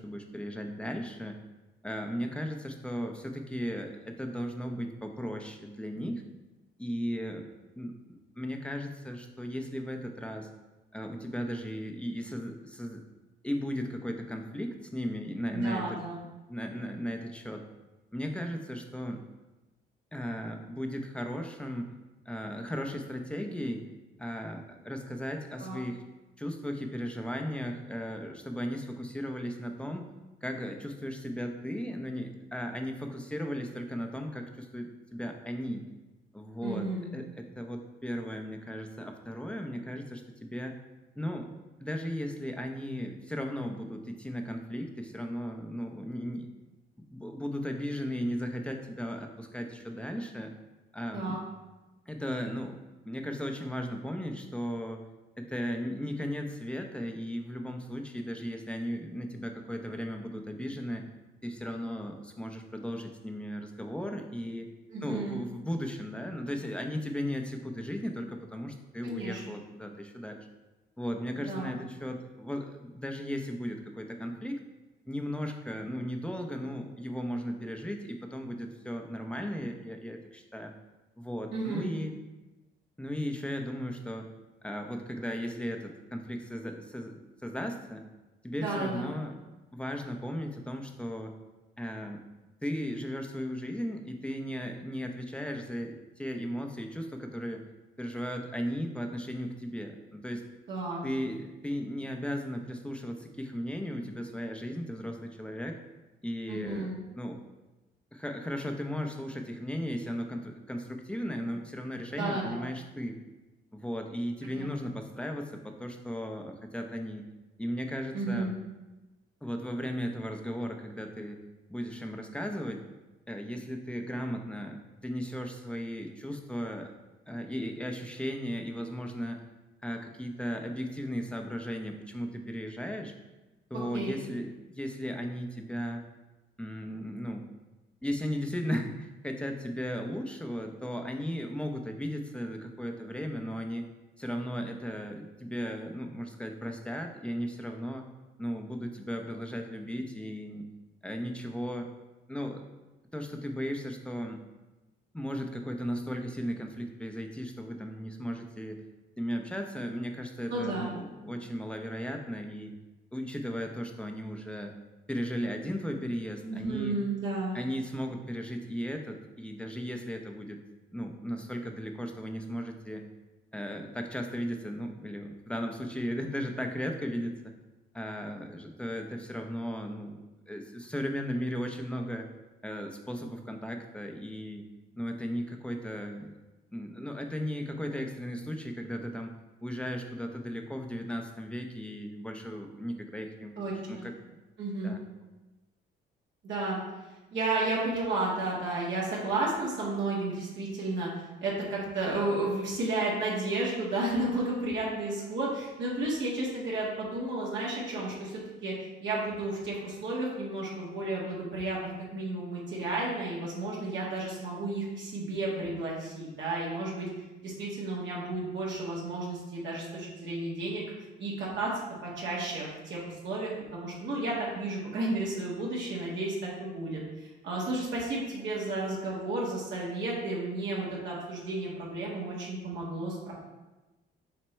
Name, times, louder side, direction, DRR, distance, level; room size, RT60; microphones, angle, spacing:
voice 1, 0.0-1.4 1.8-6.2 6.8-7.5 7.8-10.5 10.9-13.0 13.4-16.0 16.5-17.6 18.1-19.2 20.1-21.9 22.3-23.9 24.2-26.0 26.4-30.0 30.4-35.9 36.3-40.8 41.2-41.5 41.8-46.5 47.1-50.5 50.9-51.4 52.1-52.8 53.0-55.0 55.4-61.1 61.4-64.7 65.0-70.5 71.0-74.6 75.1-80.7 81.2-82.1 83.0-84.3 84.6-88.0 88.4-89.4 89.7-91.4 91.8-92.2 92.6-97.6 98.0-100.4 101.0-105.8 106.2-107.4 108.1-113.2 113.7-117.2 117.6-118.6 119.4-121.4 121.7-122.8 123.3-124.8 125.0-126.9 127.3-129.4 129.8-133.1 133.7-136.0 136.6-137.5 138.0-143.9 144.2-148.1 148.4-150.7 151.0-151.9 152.3-152.6 153.1-154.4 155.1-158.8 159.2-162.7 163.1-164.8 165.1-167.0 167.5-170.6 170.9-173.0 173.5-177.4 177.9-182.3 182.6-184.7 185.0-186.4 186.7-189.3 189.6-194.4 194.8-195.0, equal, 5° left, 3 dB, 0.8 m, -36 dB
voice 2, 15.5-16.2 25.6-25.8 36.6-37.1 51.1-51.4 64.9-65.4 69.0-69.6 71.4-71.7 81.5-81.9 88.6-89.1 100.7-101.0 106.5-107.0 112.2-112.6 114.6-114.7 118.1-118.5 133.9-134.2 160.5-161.0 166.4-167.6 193.6-194.1 194.6-194.9 196.4-196.8 197.3-208.7 209.0-217.1 217.4-220.8 221.2-233.3, right 2 dB, 70° right, -6 dB, 1.7 m, -32 dB
7.6 x 2.9 x 4.5 m, 1.1 s
cardioid pair, 90°, 20 cm